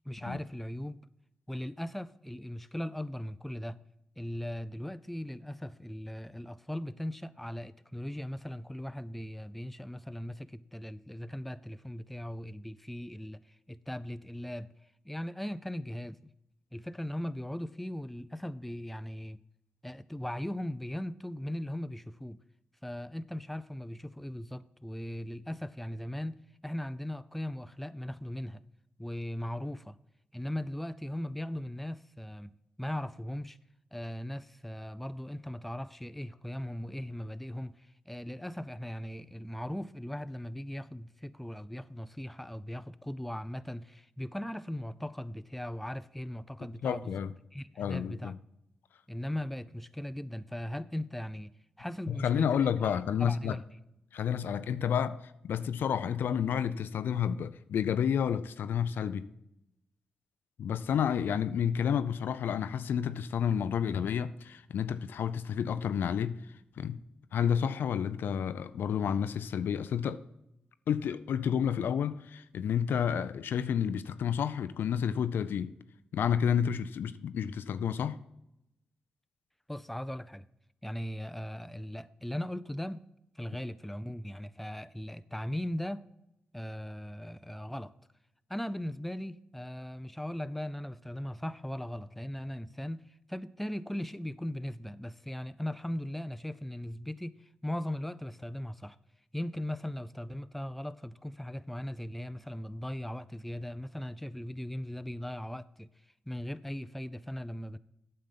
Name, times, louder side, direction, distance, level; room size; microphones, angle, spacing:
voice 1, 0.0-1.0 1.5-3.8 4.2-14.7 15.0-16.3 16.7-19.4 19.8-22.4 22.8-28.6 29.0-30.0 30.3-32.5 32.8-33.6 33.9-47.1 47.5-48.3 49.1-52.5 53.2-53.6 79.7-80.5 80.8-83.1 83.4-86.1 86.5-87.9 88.5-99.0 99.3-105.9 106.3-107.8, left 1 dB, 5° left, 0.5 m, -38 dB
voice 2, 46.8-47.3 47.8-48.4 52.1-53.6 54.1-59.3 60.6-66.4 66.8-67.0 67.3-70.2 70.9-75.7 76.1-78.2, left 8 dB, 75° left, 0.4 m, -30 dB
9.1 x 6.6 x 5.8 m
supercardioid pair, 45°, 3 cm